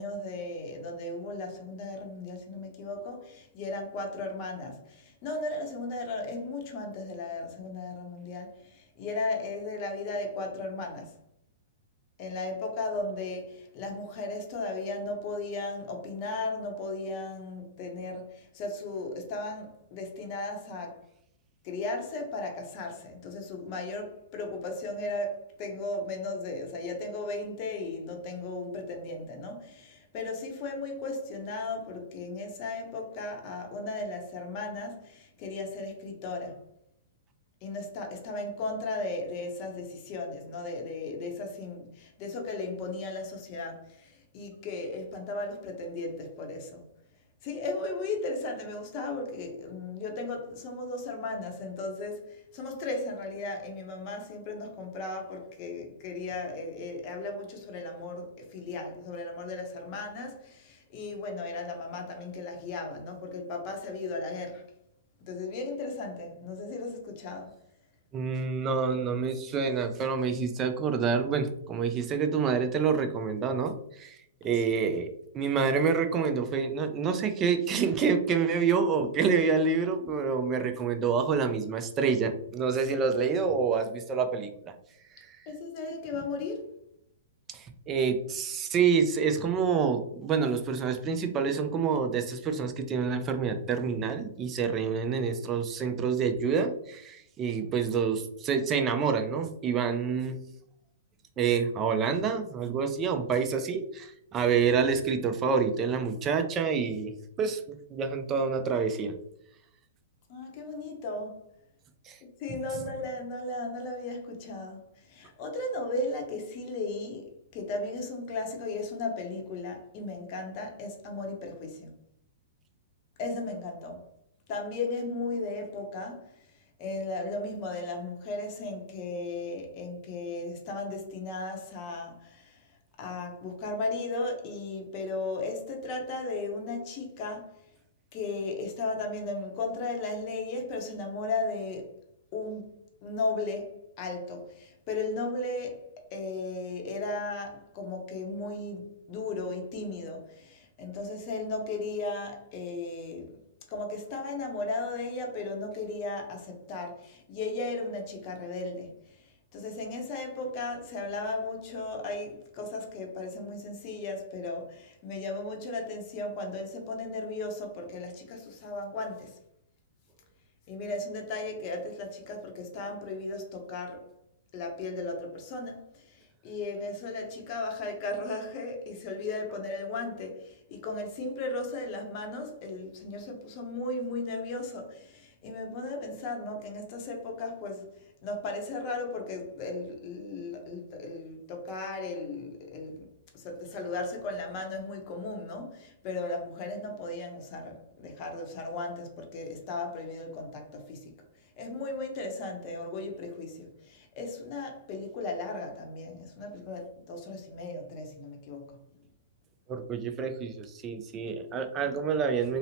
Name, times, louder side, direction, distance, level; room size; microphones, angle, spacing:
voice 1, 0.0-11.2 12.2-21.0 21.6-36.6 37.6-46.9 47.4-64.7 65.3-67.5 85.5-86.7 110.3-111.4 112.2-121.9 123.2-124.1 124.5-126.3 126.8-132.6 133.0-137.6 138.1-141.9 142.3-142.7 143.0-153.4 153.7-159.2 159.5-169.4 170.7-174.1 174.5-193.1 193.3-201.1 201.6-208.8, left 2 dB, 40° left, 0.6 m, -36 dB
voice 2, 68.1-74.2 74.4-75.1 75.3-84.7 87.5-100.4 101.4-107.1 107.4-109.1 112.1-112.2 209.7-212.6, right 5 dB, 25° right, 0.4 m, -27 dB
2.7 x 2.0 x 2.8 m
hypercardioid pair, 125°, 0 cm